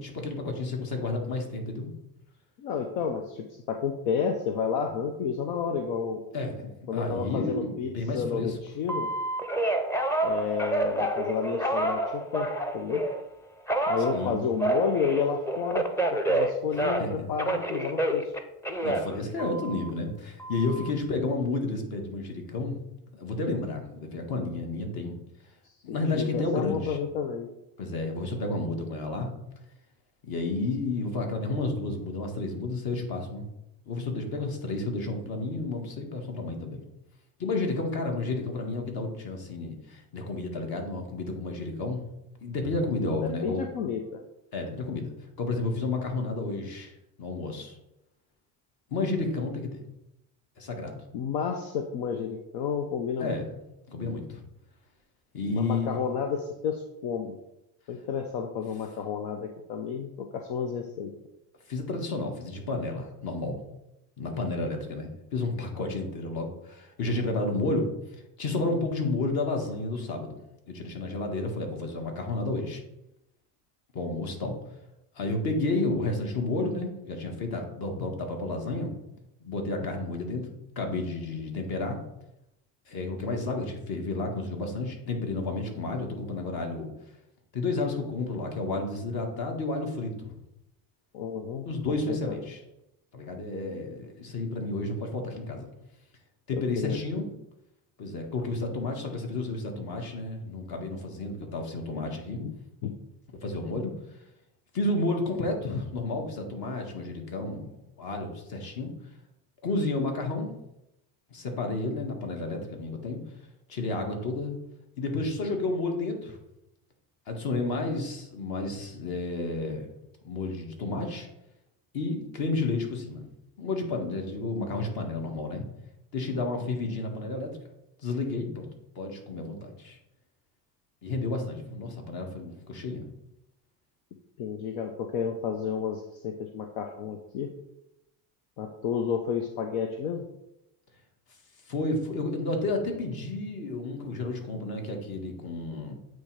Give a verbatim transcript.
tipo aquele pacotinho que você consegue guardar por mais tempo, entendeu? Não, então, mas tipo, você tá com o pé, você vai lá, arranca e usa na hora, igual É, quando eu tava fazendo aí bem mais pizza no fresco. retiro, é, na casa da minha sogra tinha o pé, entendeu? Aí eu fazia o Sim. molho e eu ia lá fora, cortava as folhinhas, preparava e usava isso. Não, foi- esse é outro nível, né? E aí eu fiquei de pegar uma muda desse pé de manjericão. Eu vou até lembrar, vai ficar com a minha. A minha tem. Na realidade, quem Sim, tem é o essa é boa pra mim grande. também. Pois é, eu vou ver se eu pego uma muda com ela lá. E aí eu vou falar que ela tem umas duas mudas, umas três mudas, aí eu te passo uma. Vou ver se eu deixo, pego as três, que eu deixo uma pra mim, uma pra você e passo uma pra mãe também. E manjericão, cara, manjericão pra mim é o que dá o chance assim, na comida, tá ligado? Uma comida com manjericão. E depende da comida, é Não, óbvio, né? depende da Igual, comida. é, depende da comida. Como, por exemplo, eu fiz uma macarronada hoje no almoço. Manjericão tem que ter. É sagrado. Massa com manjericão combina muito. É, combina muito. Uma E macarronada se fez como? Estou interessado em fazer uma macarronada aqui também, trocar só umas receitas. fiz a tradicional, fiz de panela, normal. Na panela elétrica, né? Fiz um pacote inteiro logo. Eu já tinha preparado o molho. Tinha sobrado um pouco de molho da lasanha do sábado. Eu tinha deixado na geladeira. Falei, "Ah, vou fazer uma macarronada hoje. Bom, almoço e tal." Aí eu peguei o restante do molho, né? Já tinha feito a, da, da, da própria lasanha. Botei a carne moída dentro. Acabei de, de- de temperar. É, o que mais água, eu tive que ferver lá, cozinhou bastante. Temperei novamente com alho. Eu tô comprando agora alho. Tem dois alhos que eu compro lá, que é o alho desidratado e o alho frito. Uhum, Os dois são legal. excelentes. Tá ligado? É, isso aí pra mim hoje não pode faltar aqui em casa. Temperei certinho. Pois é, coloquei o extrato de tomate, só que dessa vez eu usei o extrato de tomate, né? Não acabei não fazendo, porque eu tava sem o tomate aqui. Vou fazer o molho. Fiz o molho completo, normal, extrato de tomate, manjericão, alho, certinho. Cozinhei o macarrão. Separei ele, né, na panela elétrica minha que eu tenho. Tirei a água toda. E depois só joguei o molho dentro. Adicionei mais, mais é, molho de de tomate e creme de leite por cima. Um molho de panela, o macarrão de panela normal, né? Deixei dar uma fervidinha na panela elétrica, desliguei e pronto, pode comer à vontade. E rendeu bastante. Nossa, a panela foi- ficou cheia. Entendi, cara. Tô querendo fazer umas receitas de macarrão aqui. A todos ou foi o espaguete mesmo? Foi, foi- eu, eu até, até pedi um que eu geralmente compro, né? Que é aquele com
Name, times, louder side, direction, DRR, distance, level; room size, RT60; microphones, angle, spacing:
voice 1, 0.0-2.0 6.3-8.6 14.1-14.4 17.0-17.3 18.8-22.8 23.1-25.2 25.8-27.0 27.8-29.3 30.2-33.4 33.9-36.8 37.4-42.1 42.4-43.7 44.5-45.1 45.4-46.9 47.2-47.8 48.9-49.8 50.6-51.0 53.2-53.5 53.9-54.4 55.3-56.1 61.7-63.6 64.2-67.9 68.4-70.4 70.7-72.8 73.9-74.6 75.2-78.9 79.4-80.5 80.8-82.0 82.9-86.9 87.5-90.4 91.7-92.6 93.1-95.7 96.5-97.3 98.0-102.4 103.4-103.9 104.7-108.9 109.6-110.6 111.3-113.2 113.7-114.6 115.0-116.4 117.3-119.9 120.2-121.3 121.9-123.2 123.6-125.6 126.1-127.5 128.0-128.7 129.0-130.0 131.0-133.1 141.7-145.9, left 2 dB, 50° left, 2 dB, 1.7 m, -31 dB
voice 2, 2.6-6.2 6.9-9.1 10.2-12.5 12.7-13.0 13.9-18.3 25.6-25.7 26.2-27.5 43.2-44.2 51.1-53.3 55.5-57.4 57.9-61.1 91.1-92.4 96.8-97.0 102.4-102.5 102.8-102.9 134.4-137.5 138.6-140.3, left 6 dB, 75° left, 4 dB, 0.8 m, -31 dB
Telephone, 8.9-13.2 13.7-17.1 17.4-19.9 20.4-20.9, right 1 dB, 5° left, 0.6 m, -28 dB
8.2 x 3.2 x 4.8 m, 0.86 s
supercardioid pair, 100°, 47 cm